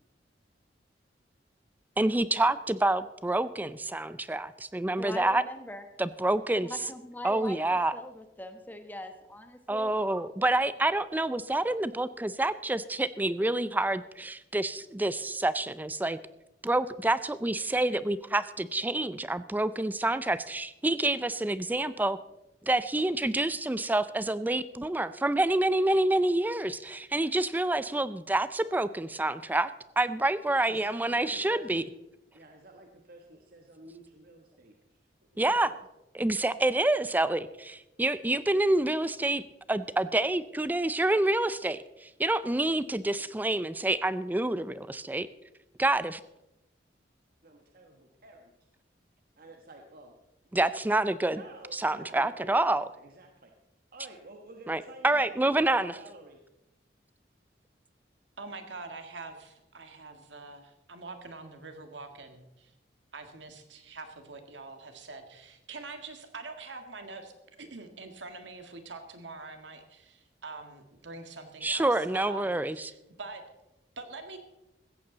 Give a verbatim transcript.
And he talked about broken soundtracks. Remember oh, that? I remember. The broken. My oh yeah. Filled with them. So yes, honestly. Oh, but I I don't know. Was that in the book? Because that just hit me really hard. This this session is like broke. That's what we say, that we have to change our broken soundtracks. He gave us an example that he introduced himself as a late bloomer for many, many, many, many years. And he just realized, well, that's a broken soundtrack. I'm right where I am when I should be. Yeah, is that like the person that says I'm new to real estate? Yeah, exactly. It is, Ellie. You, you've been in real estate a, a day, two days, you're in real estate. You don't need to disclaim and say, I'm new to real estate. God, if that's not a good soundtrack at all. Right. All right, moving on. Oh my God, I have, I have, uh, I'm walking on the river walk and I've missed half of what y'all have said. Can I just, I don't have my notes in front of me. If we talk tomorrow, I might um, bring something else. Sure, no worries. But, but let me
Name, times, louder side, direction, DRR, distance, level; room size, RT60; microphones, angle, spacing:
voice 1, 2.0-5.4 6.0-6.7 7.2-7.9 9.7-16.2 16.6-22.2 22.6-31.8 35.4-35.7 36.2-39.4 39.7-45.3 45.8-46.2 50.5-51.4 51.7-52.9 54.7-56.0 71.6-72.9, right 2 dB, 10° right, 15 dB, 0.4 m, -27 dB
voice 2, 5.0-5.8 6.6-9.9, left 1 dB, 10° left, 7 dB, 1.3 m, -42 dB
voice 3, 30.5-31.9 32.3-34.8 35.3-35.7 47.4-48.5 49.4-50.1 51.3-53.5 53.9-55.7 55.9-56.4, right 2 dB, 55° right, 3 dB, 1.3 m, -50 dB
voice 4, 58.4-62.7 63.1-67.3 67.6-73.4 74.0-74.4, right 3 dB, 85° right, 6 dB, 1.9 m, -44 dB
16.0 x 14.0 x 4.0 m, 0.91 s
head